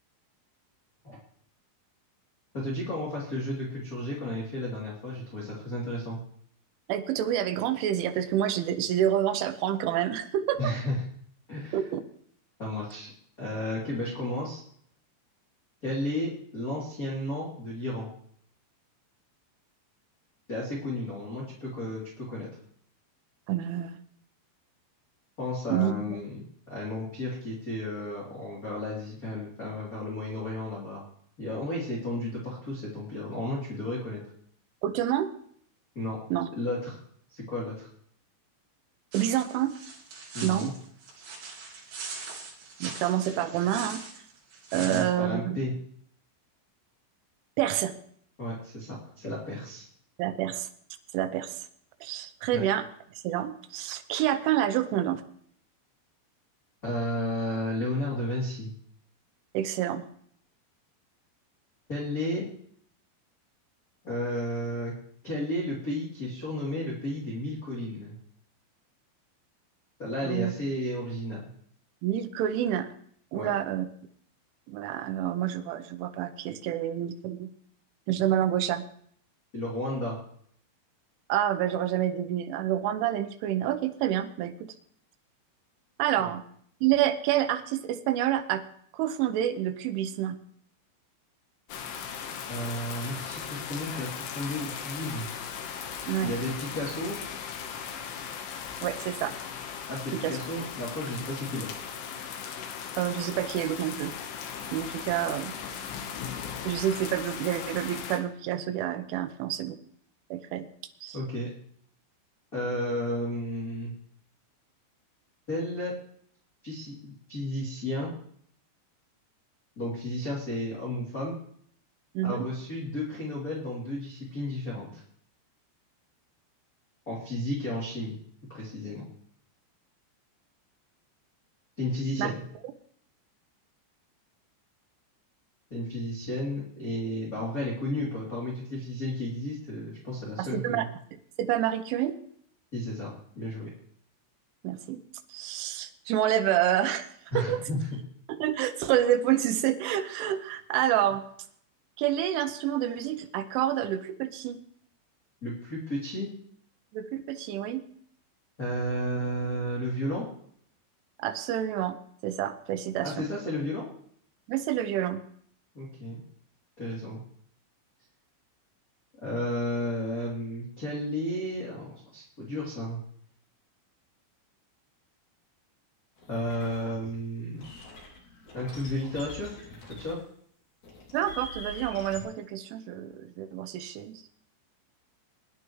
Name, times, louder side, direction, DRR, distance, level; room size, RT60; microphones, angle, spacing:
voice 1, 2.5-6.2 10.6-11.0 11.5-11.8 12.6-13.1 13.4-14.6 15.8-18.1 20.5-22.5 25.4-31.0 31.4-34.2 35.9-36.2 36.5-37.0 37.3-37.9 40.3-40.7 44.9-45.7 48.4-49.8 52.5-52.7 56.8-58.7 61.9-62.5 64.0-64.9 65.2-68.2 70.0-71.5 73.3-73.5 79.5-80.2 86.2-86.3 92.5-95.3 96.2-97.2 99.9-101.8 111.1-111.5 112.5-113.9 115.5-115.9 116.6-118.1 119.8-121.3 122.2-125.0 127.1-128.2 128.5-129.0 131.8-132.4 135.7-140.9 142.7-143.1 143.3-143.7 147.3-147.8 155.4-156.3 158.6-160.3 163.0-163.9 165.7-166.2 166.8-167.2 169.2-173.0 176.3-177.7 178.5-179.5 179.9-180.2, left 1 dB, 20° left, -7 dB, 2.7 m, -33 dB
voice 2, 6.9-10.7 11.7-12.0 23.5-24.0 25.7-25.9 34.8-35.3 36.3-36.5 39.1-39.7 40.4-40.7 42.8-44.0 44.7-45.6 47.6-47.9 50.2-50.7 51.1-51.7 52.0-52.9 53.2-55.2 59.5-60.0 70.2-70.5 72.0-72.9 73.3-73.9 74.7-77.5 78.1-78.8 81.3-84.5 86.0-86.4 86.8-88.7 88.9-90.4 96.1-96.3 98.8-99.3 100.1-100.4 103.0-104.1 104.7-105.5 106.6-109.8 110.3-110.7 111.0-111.2 122.1-122.5 132.2-132.3 140.4-140.9 141.4-142.2 144.6-145.0 145.3-147.1 147.3-147.6 148.3-151.2 152.0-154.6 156.9-157.8 161.2-162.0 162.2-163.2 164.5-165.2 181.1-184.2, right 11 dB, 85° right, 9 dB, 3.4 m, -28 dB
sound 1, 39.1-45.0, right 4 dB, 65° right, 5.6 m, -41 dB
sound 2, 91.7-108.2, left 7 dB, 80° left, 3.7 m, -38 dB
sound 3, 176.2-177.1 177.6-180.2 180.8-182.2, left 1 dB, 45° left, 3.8 m, -45 dB
23.5 x 11.0 x 3.2 m, 0.63 s
omnidirectional pair, 5.5 m